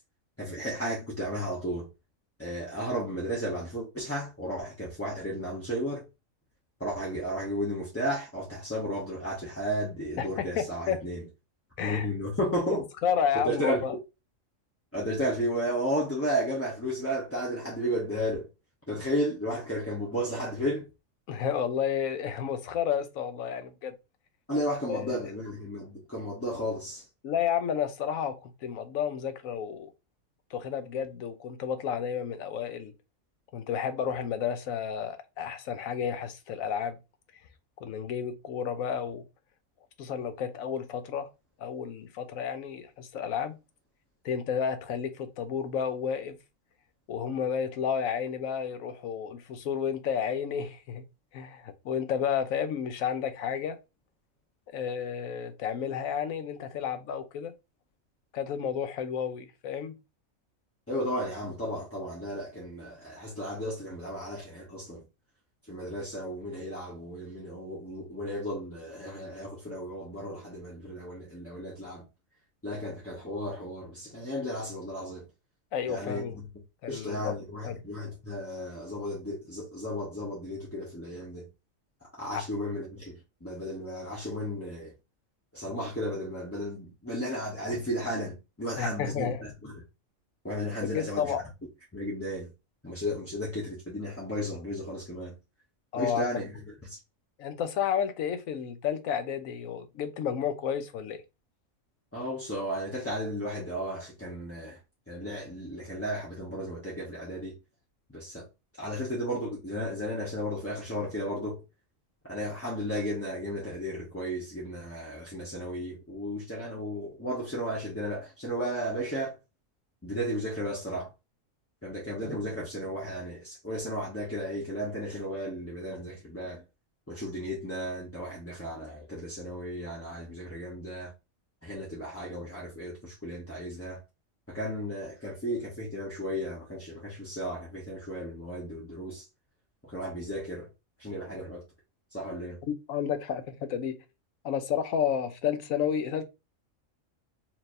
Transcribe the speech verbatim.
في ح- حاجه كنت بعملها على طول. آه، اهرب من المدرسه بعد الفسحه واروح، كان في واحد قريبنا عنده سايبر، اروح أجي اروح اجيب منه المفتاح وافتح السايبر وافضل قاعد لحد الدور كده الساعه واحدة اتنين منه. مسخرة يا كنت عم اشتغل والله. كنت اشتغل فيه وافضل بقى اجمع فلوس بقى بتاع اللي حد بيجي يديها له. انت متخيل الواحد كان كان بيبص لحد فين؟ والله مسخرة يا اسطى والله يعني بجد. انا الواحد كان مقضيها بامانه، كان كان مقضيها خالص. لا يا عم انا الصراحة كنت مقضاها مذاكرة وكنت واخدها بجد، وكنت بطلع دايما من الاوائل. كنت بحب اروح المدرسة. احسن حاجة هي حصة الالعاب. كنا نجيب الكورة بقى، وخصوصا لو كانت اول فترة اول فترة يعني حصة الالعاب. انت بقى تخليك في الطابور بقى وواقف، وهم بقى يطلعوا يا عيني بقى يروحوا الفصول وانت يا عيني. وانت بقى فاهم مش عندك حاجة اه تعملها، يعني ان انت تلعب بقى وكده. كانت الموضوع حلو أوي فاهم. ايوه طبعا يا عم، طبعا طبعا. لا لا، كان حاسس الالعاب دي اصلا كان بيلعب على خناقات اصلا في المدرسه، ومين هيلعب ومين هو، ومين هيفضل هياخد فرقه ويقعد بره لحد ما الفرقه الاولانيه الأولانية تلعب. لا كانت كانت حوار حوار، بس كان ايام زي العسل والله العظيم. ايوه يعني فعلا. قشطه، كان يعني وقت الواحد حلو. الواحد آه، ظبط الد- ز- ظبط ظبط دنيته كده في الايام دي. عاش ع- يومين من الاخر بدل بدل ما عاش يومين آه، صرمحه كده، بدل ما بدل بدل اللي احنا قاعد- قاعدين فيه ده حالا دلوقتي حالا مزنوق. واحنا هنزل اكيد سواد مش طبعا. عارف مش هجيب داين. مش مش ده كترت فالدنيا حب بايظه بايظه خالص كمان. اه قشطه عندك يعني. حق. انت صح عملت ايه في التالتة اعدادي؟ جبت مجموع كويس ولا ايه؟ اه بص، هو يعني تالتة اعدادي الواحد اه كان كان لاعب اللي كان لاعب حبتين بره زي ما قلت لك كده في الاعدادي. بس على تالتة دي برضه زنقنا زنقنا نفسنا برضه في اخر شهر كده برضه. يعني الحمد لله جبنا جبنا تقدير كويس، جبنا دخلنا ثانوي واشتغلنا، وبرضه في ثانوي شدنا بقى في ثانوي بقى يا باشا. بدايه المذاكره بقى الصراحه، كان ده كان بدايه المذاكره في ثانوي واحد، يعني اولى ثانوي واحد ده كده اي كلام. تاني ثانوي بقى اللي بدانا نذاكر بقى ونشوف دنيتنا. انت واحد داخل على ثالثه ثانوي، يعني عايز مذاكره جامده، هنا تبقى حاجه ومش عارف ايه، تخش كليه انت عايزها. فكان كان في كان في اهتمام شويه، ما كانش ما كانش في الصياعه، كان في اهتمام شويه بالمواد والدروس، وكان الواحد بيذاكر عشان يبقى حاجه اكتر. صح ولا ايه؟ عندك حق في الحتة دي. انا الصراحة في ثالث ثانوي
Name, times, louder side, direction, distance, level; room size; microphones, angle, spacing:
voice 1, 0.4-1.9 2.4-6.0 6.8-11.2 11.8-12.8 13.3-14.0 14.9-18.5 18.9-20.9 24.5-27.1 60.9-65.0 65.7-72.0 72.6-75.3 75.9-76.4 76.9-81.5 82.0-84.9 85.5-89.8 90.4-91.3 91.9-92.5 92.8-95.3 96.0-96.5 96.8-97.0 102.1-104.8 105.1-107.5 108.1-108.5 108.8-111.6 112.2-119.4 120.0-121.1 121.8-126.6 127.1-131.1 131.6-134.0 134.5-139.3 139.8-140.7 141.0-141.6 142.1-142.6, equal, 15° left, 0.7 m, -34 dB
voice 2, 10.2-11.0 11.8-12.1 13.0-13.9 21.3-23.9 24.9-25.3 27.2-29.9 30.5-32.9 33.5-37.0 37.8-39.2 40.0-41.3 41.6-43.6 44.2-46.4 47.1-51.0 51.3-53.8 54.7-57.5 58.3-60.0 75.7-76.4 76.8-77.3 77.6-77.8 88.8-89.4 90.9-91.4 95.9-96.2 97.4-101.2 142.9-144.0 144.4-146.2, left 8 dB, 90° left, 1.1 m, -31 dB
4.4 x 3.0 x 2.5 m
omnidirectional pair, 1.4 m